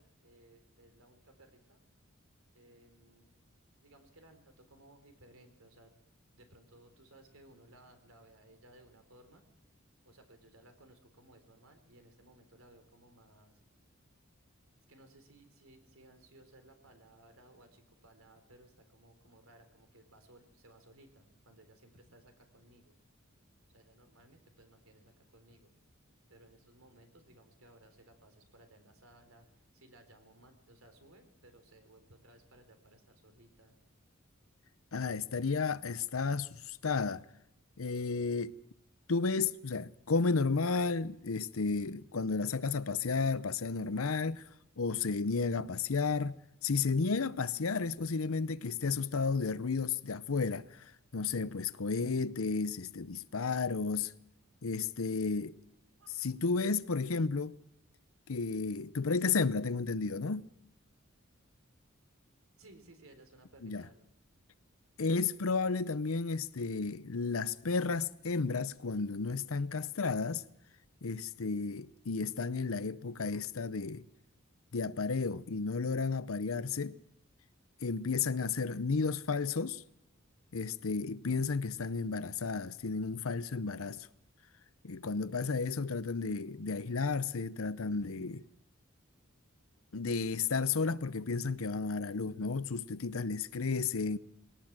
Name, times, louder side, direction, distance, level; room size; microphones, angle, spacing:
voice 1, 0.0-1.8 2.5-3.3 3.8-5.9 6.3-9.4 10.1-13.6 14.9-23.0 23.7-25.7 26.3-33.8 51.4-51.8 56.0-56.2 62.6-64.0, right 1 dB, 85° right, 3.8 m, -60 dB
voice 2, 34.9-37.2 37.8-38.5 39.1-44.4 44.8-50.8 51.1-54.1 54.6-55.5 56.2-57.6 58.3-60.5 63.6-63.8 65.0-70.4 71.0-74.1 74.7-77.0 77.8-79.8 80.5-84.1 84.8-88.5 89.9-94.2, left 4 dB, 85° left, 0.8 m, -33 dB
21.0 x 18.5 x 7.4 m
head